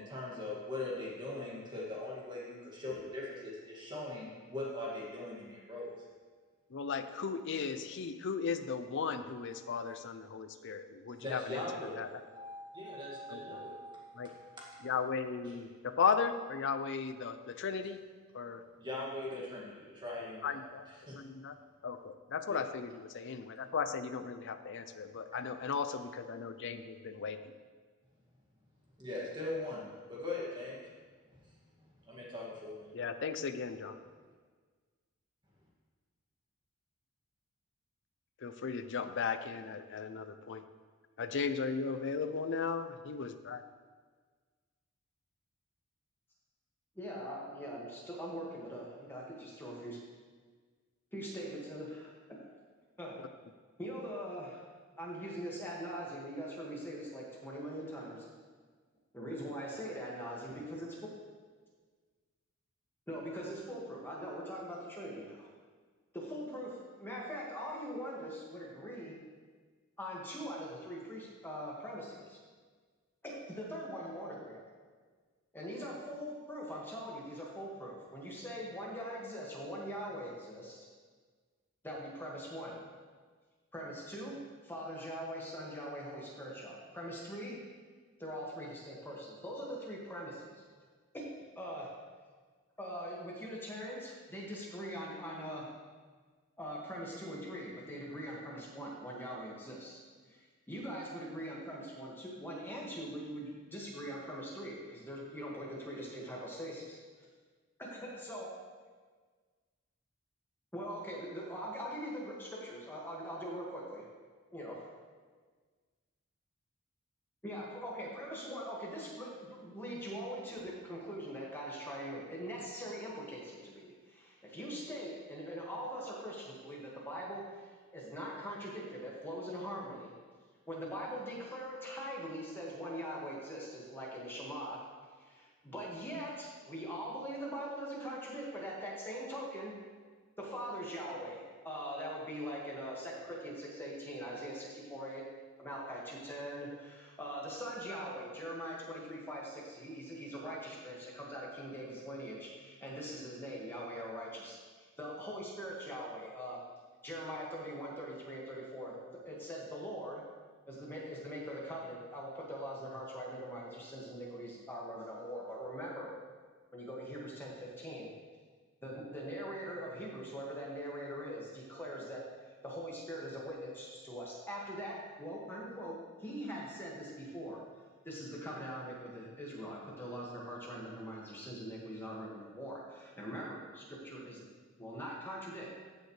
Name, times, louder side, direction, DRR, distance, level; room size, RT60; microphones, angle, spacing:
voice 1, 0.0-5.9 11.2-14.9 15.5-15.6 18.8-20.4 21.1-21.2 22.5-22.7 29.0-30.8 32.1-32.9, left 2 dB, 20° right, -4 dB, 2.2 m, -41 dB
voice 2, 6.7-11.6 11.9-12.1 13.3-13.6 14.2-14.3 14.8-18.0 18.3-18.6 20.4-20.8 21.1-21.5 21.8-27.5 32.9-34.0 38.4-40.6 41.2-43.6, left 5 dB, 60° left, 10 dB, 0.5 m, -36 dB
voice 3, 47.0-50.0 51.1-52.1 52.4-52.6 53.0-53.1 53.8-54.6 55.0-58.3 59.1-61.1 63.1-65.5 66.1-69.2 70.0-72.4 73.2-74.6 75.5-80.8 81.8-82.8 83.7-84.3 84.6-87.6 88.2-90.5 91.1-91.3 91.6-91.9 92.8-95.7 96.6-100.0 100.3-107.0 108.0-108.5 110.7-114.1 114.5-114.9 117.4-130.1 130.7-134.8 135.2-139.7 140.4-145.2 145.6-156.6 157.0-160.2 160.7-166.1 166.7-168.1 168.8-172.2 172.6-177.6 178.0-184.4 184.8-185.7, equal, 10° left, -4 dB, 1.9 m, -42 dB
14.5 x 6.5 x 3.3 m, 1.5 s
head